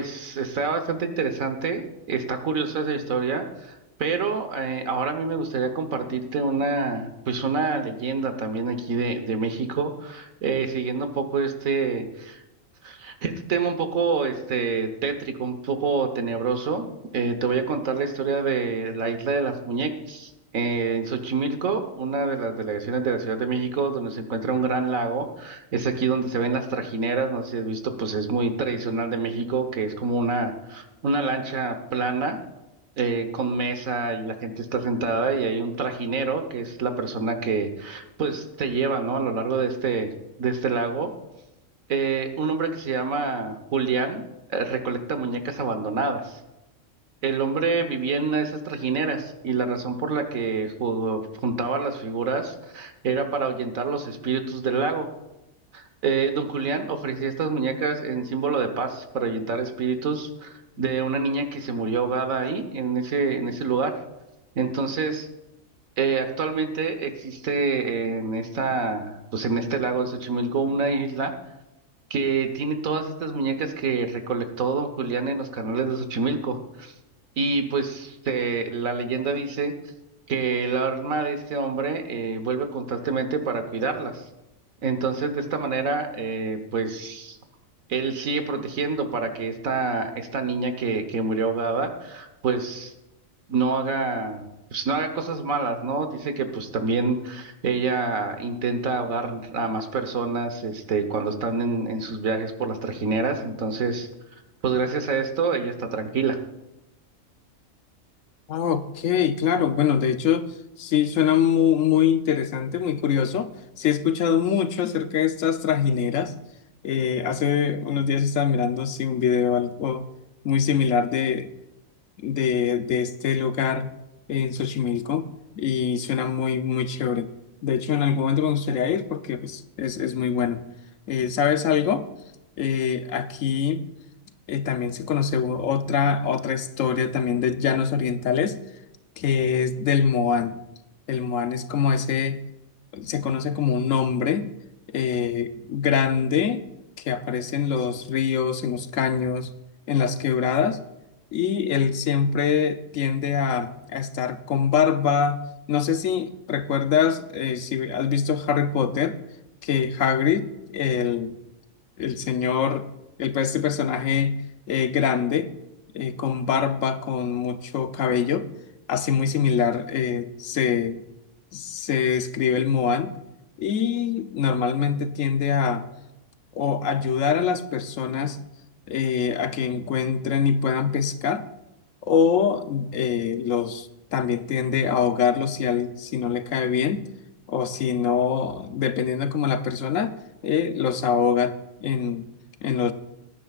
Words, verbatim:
Pues está bastante interesante, está curiosa esa historia, pero eh, ahora a mí me gustaría compartirte una, pues una leyenda también aquí de, de México, eh, siguiendo un poco este, este tema un poco este, tétrico, un poco tenebroso. Eh, te voy a contar la historia de la isla de las muñecas. Eh, en Xochimilco, una de las delegaciones de la Ciudad de México, donde se encuentra un gran lago, es aquí donde se ven las trajineras, no sé si has visto, pues es muy tradicional de México, que es como una, una lancha plana eh, con mesa y la gente está sentada y hay un trajinero, que es la persona que pues te lleva, ¿no? A lo largo de este, de este lago. Eh, un hombre que se llama Julián eh, recolecta muñecas abandonadas. El hombre vivía en una de esas trajineras y la razón por la que ju- juntaba las figuras era para ahuyentar los espíritus del lago. Eh, don Julián ofrecía estas muñecas en símbolo de paz para ahuyentar espíritus de una niña que se murió ahogada ahí, en ese, en ese lugar. Entonces, eh, actualmente existe en esta, pues en este lago de Xochimilco una isla que tiene todas estas muñecas que recolectó don Julián en los canales de Xochimilco. Y pues eh, la leyenda dice que el arma de este hombre eh, vuelve constantemente para cuidarlas. Entonces, de esta manera, eh, pues él sigue protegiendo para que esta, esta niña que, que murió ahogada, pues no haga, pues no haga cosas malas, ¿no? Dice que pues también ella intenta ahogar a más personas, este, cuando están en, en sus viajes por las trajineras. Entonces, pues gracias a esto, ella está tranquila. Ah, ok, claro. Bueno, de hecho, sí suena muy, muy interesante, muy curioso. Sí he escuchado mucho acerca de estas trajineras. Eh, hace unos días estaba mirando sí, un video algo muy similar de, de, de este lugar en Xochimilco y suena muy, muy chévere. De hecho, en algún momento me gustaría ir porque pues, es, es muy bueno. Eh, ¿sabes algo? Eh, aquí eh, también se conoce otra, otra historia también de llanos orientales que es del Moán. El Moán es como ese, se conoce como un hombre eh, grande que aparece en los ríos, en los caños, en las quebradas y él siempre tiende a, a estar con barba. No sé si recuerdas, eh, si has visto Harry Potter, que Hagrid, el el señor, el, este personaje eh, grande, eh, con barba, con mucho cabello, así muy similar eh, se, se describe el Moan y normalmente tiende a o ayudar a las personas eh, a que encuentren y puedan pescar o eh, los también tiende a ahogarlos si, al- si no le cae bien o si no, dependiendo como la persona, eh, los ahoga en, en los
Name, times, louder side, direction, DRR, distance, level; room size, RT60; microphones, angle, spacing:
voice 1, 0.0-12.4 12.8-16.8 17.1-32.4 33.0-40.1 40.4-41.1 41.9-44.2 44.5-46.4 47.2-55.1 55.7-63.9 64.5-65.3 66.0-71.3 72.1-76.9 77.4-79.7 80.3-84.2 84.8-87.4 87.9-92.9 93.5-94.4 94.7-104.1 104.6-106.4, right 4 dB, 90° right, 8 dB, 1.6 m, -26 dB
voice 2, 108.5-110.5 110.8-113.5 113.8-116.3 116.8-120.1 120.4-121.5 122.2-123.9 124.3-125.3 125.6-127.3 127.6-130.6 131.1-132.1 132.6-133.8 134.5-138.6 139.2-140.6 141.1-142.4 142.9-144.5 144.9-146.7 147.0-149.5 149.9-150.8 151.3-155.4 155.7-159.2 159.6-161.4 162.0-162.9 163.2-164.4 164.7-165.5 165.9-168.5 168.9-171.0 171.5-173.2 173.6-175.8 176.6-178.4 178.9-181.4 182.1-187.0 187.5-190.1 190.4-191.5 191.8-192.2 192.6-192.9, left 7 dB, 75° left, 10 dB, 1.1 m, -24 dB
19.0 x 10.0 x 2.4 m, 0.95 s
omnidirectional pair, 1.4 m